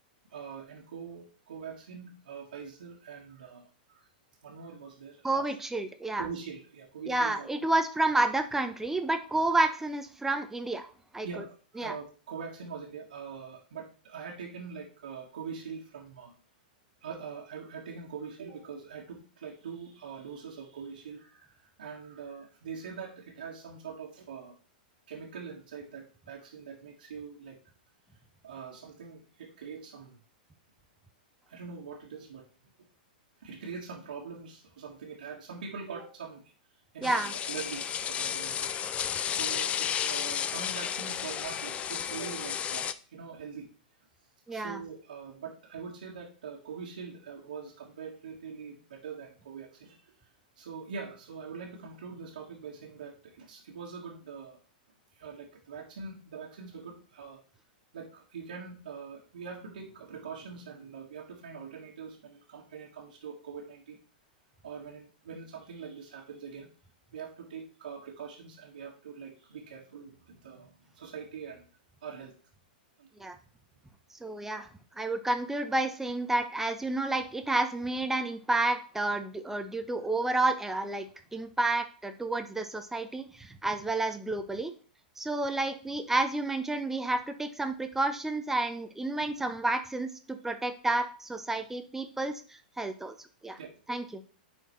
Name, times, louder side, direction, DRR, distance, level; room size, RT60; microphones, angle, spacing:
voice 1, 0.3-4.0 4.4-5.4 6.2-7.5 11.2-16.3 17.0-24.6 25.1-27.6 28.4-30.2 31.5-32.5 33.4-36.5 36.9-38.7 39.2-43.7 44.5-50.0 50.5-54.6 55.1-57.4 57.9-64.0 64.6-66.7 67.1-71.7 72.0-72.4 73.0-73.1 79.5-79.6 93.6-93.7, right 6 dB, 75° right, -3 dB, 1.6 m, -43 dB
voice 2, 5.2-6.3 7.1-10.9 11.1-11.3 11.8-11.9 37.0-37.3 44.5-44.8 73.2-73.4 74.2-74.7 75.0-81.1 81.3-84.7 85.2-92.4 92.8-93.1 93.4-93.6 93.9-94.2, right 2 dB, 5° right, 7 dB, 0.8 m, -30 dB
sound 1, 37.0-42.9, left 9 dB, 25° left, 0.4 m, -33 dB
9.9 x 4.3 x 3.1 m, 0.39 s
hypercardioid pair, 110°, 5 cm